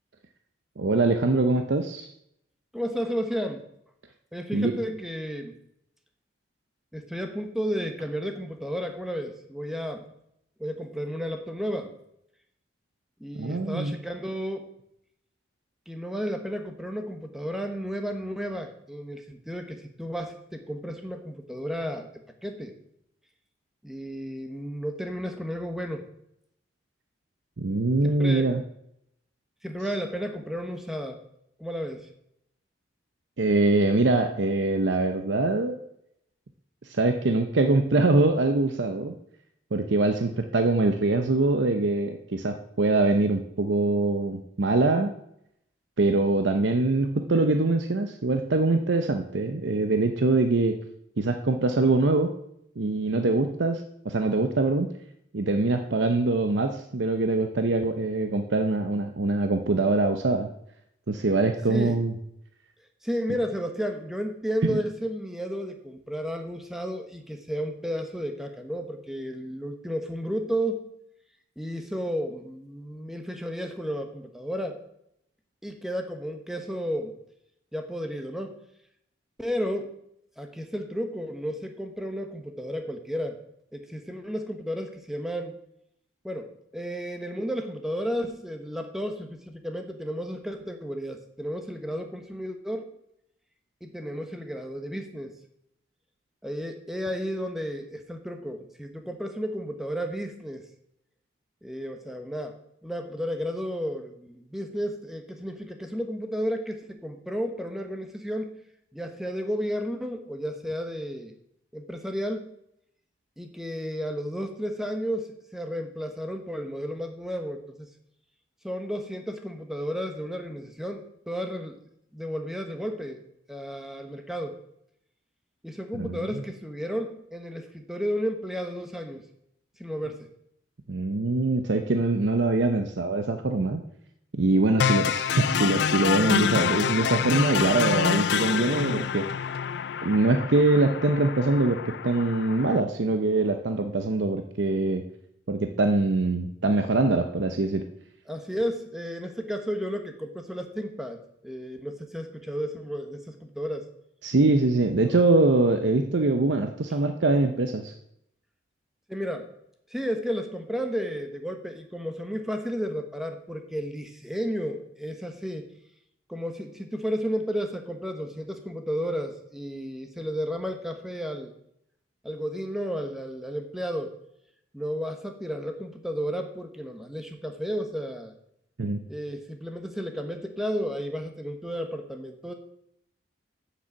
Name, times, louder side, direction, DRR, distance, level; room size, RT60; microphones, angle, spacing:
voice 1, 0.8-2.1 4.5-4.7 13.4-14.0 27.6-28.6 33.4-35.8 36.9-39.1 39.7-45.1 46.0-50.8 51.2-52.3 52.8-54.9 55.3-60.5 61.1-62.1 64.6-64.8 125.9-126.3 130.9-133.8 134.4-139.3 140.0-145.0 145.5-147.8 154.2-157.9 178.8-179.0, right 2 dB, 75° right, 6 dB, 0.7 m, -23 dB
voice 2, 2.7-3.6 4.3-5.6 6.9-10.1 10.6-12.0 13.2-14.7 15.9-22.1 22.4-22.7 23.8-26.1 28.0-28.5 29.6-31.2 31.6-32.1 57.8-57.9 61.7-62.0 63.0-70.8 71.6-74.8 75.6-77.1 77.7-78.5 79.4-79.9 80.4-83.4 83.7-85.6 86.2-92.9 93.8-95.4 96.4-100.6 101.6-102.6 102.8-108.6 108.9-111.3 111.7-112.5 113.4-117.9 118.6-121.8 122.1-123.2 123.5-124.6 125.6-129.2 129.8-130.3 148.3-153.9 159.1-159.5 159.9-165.7 166.3-171.5 172.2-174.1 174.7-178.3 179.1-182.5, equal, ahead, 5 dB, 1.0 m, -32 dB
sound 1, 134.8-142.8, left 7 dB, 60° left, 0.3 m, -27 dB
7.5 x 7.0 x 7.0 m, 0.75 s
head